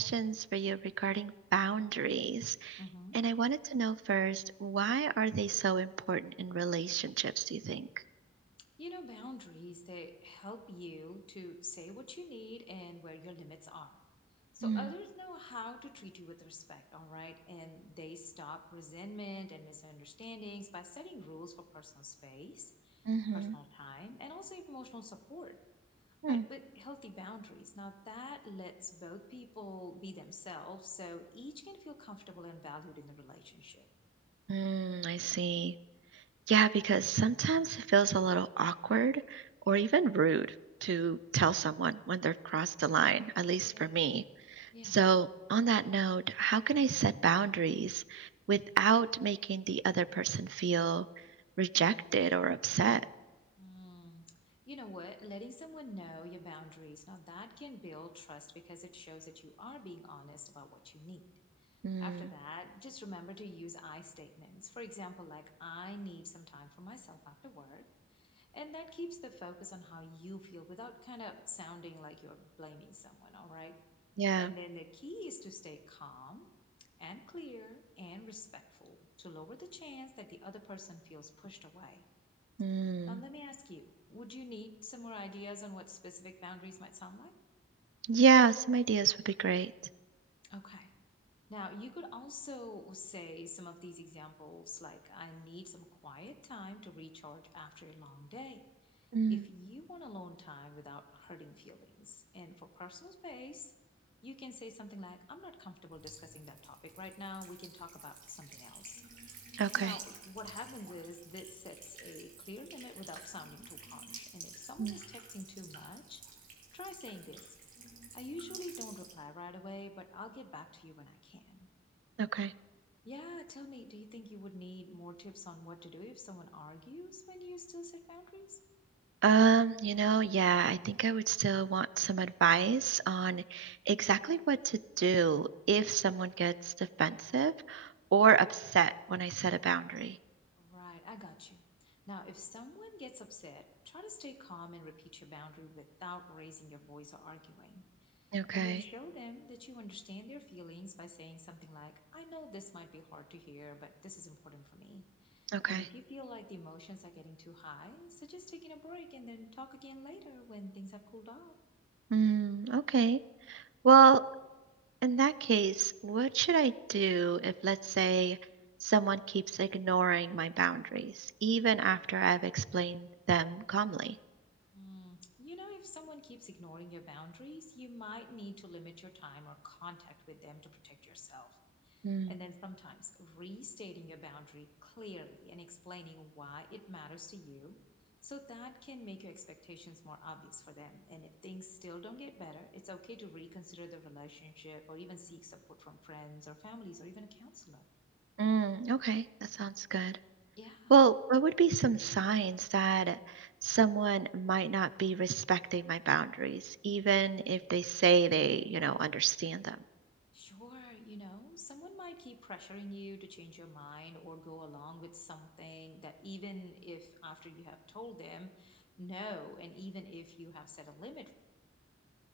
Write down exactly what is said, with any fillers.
questions for you regarding boundaries. Hmm. And I wanted to know first, why are they so important in relationships, do you think? You know, boundaries, they help you to say what you need and where your limits are. So Mm, others know how to treat you with respect, all right? And they stop resentment and misunderstandings by setting rules for personal space, mm-hmm. personal time, and also emotional support. Right, Mm, but healthy boundaries. Now that lets both people be themselves so each can feel comfortable and valued in the relationship. mm, I see. Yeah, because sometimes it feels a little awkward or even rude to tell someone when they've crossed the line, at least for me. Yeah. So, on that note, how can I set boundaries without making the other person feel rejected or upset? Mm. You know what? Letting someone know your boundaries, now that can build trust because it shows that you are being honest about what you need. After Mm, that, just remember to use I statements. For example, like, I need some time for myself after work. And that keeps the focus on how you feel without kind of sounding like you're blaming someone, all right? yeah. And then the key is to stay calm and clear and respectful to lower the chance that the other person feels pushed away. Now, Mm. let me ask you, would you need some more ideas on what specific boundaries might sound like? Yeah, some ideas would be great. Okay. Now, you could also say some of these examples like, I need some quiet time to recharge after a long day. If Mm, you want alone time without hurting feelings, and for personal space, you can say something like, I'm not comfortable discussing that topic right now. We can talk about something else. okay. Now, what happens is this sets a clear limit without sounding too harsh. And if someone is texting too much, try saying this: I usually don't reply right away, but I'll get back to you when I can. Okay. Yeah, tell me, do you think you would need more tips on what to do if someone argues when you still set boundaries? Um, you know, yeah, I think I would still want some advice on exactly what to do if someone gets defensive or upset when I set a boundary. Right, I got you. Now, if someone gets upset, try to stay calm and repeat your boundary without raising your voice or arguing. And then Okay. show them that you understand their feelings by saying something like, I know this might be hard to hear, but this is important for me. And if Okay. you feel like the emotions are getting too high, suggest taking a break and then talk again later when things have cooled off. Mm, okay. Well, in that case, what should I do if, let's say, someone keeps ignoring my boundaries, even after I've explained them calmly? Mm, You know, if someone keeps ignoring your boundaries, you might need to limit your time or contact with them to protect yourself. And Mm, then sometimes restating your boundary clearly and explaining why it matters to you. So that can make your expectations more obvious for them. And if things still don't get better, it's okay to reconsider the relationship or even seek support from friends or families or even a counselor. mm, okay, that sounds good. Yeah. Well, what would be some signs that someone might not be respecting my boundaries, even if they say they, you know, understand them? Sure, you know, someone might keep pressuring you to change your mind or go along with something that even if after you have told them no, and even if you have set a limit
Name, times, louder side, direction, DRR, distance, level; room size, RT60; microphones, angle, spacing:
voice 1, 0.0-2.8 3.1-7.9 14.6-14.9 23.1-23.5 26.2-26.4 34.5-35.7 36.5-40.5 40.8-44.2 44.6-51.1 51.6-53.0 61.8-62.2 74.2-74.5 82.6-83.2 88.1-89.7 99.1-99.4 109.6-110.0 114.8-115.0 122.2-122.5 129.2-140.2 148.3-148.8 155.5-155.9 162.1-163.2 163.5-164.2 165.0-168.4 168.8-174.2 182.0-182.3 198.4-200.2 200.9-209.8, right 6 dB, 75° right, 19 dB, 0.4 m, -29 dB
voice 2, 2.8-3.2 8.8-14.0 14.6-25.6 26.3-33.8 43.6-44.2 44.7-45.0 53.6-61.2 61.6-67.8 68.1-73.7 74.4-76.5 77.0-82.0 83.1-87.3 90.5-90.9 91.5-98.6 98.9-103.7 104.2-116.2 116.7-117.4 118.1-121.7 123.0-128.6 140.6-148.3 148.5-161.5 174.7-181.5 181.9-187.8 188.2-197.9 200.6-200.9 210.3-221.3, left 2 dB, 30° left, 8 dB, 1.1 m, -48 dB
Buzz / Water tap faucet / Trickle dribble, 105.9-119.1, right 5 dB, 45° right, 2.9 m, -52 dB
18.0 x 16.0 x 4.0 m, 1.1 s
head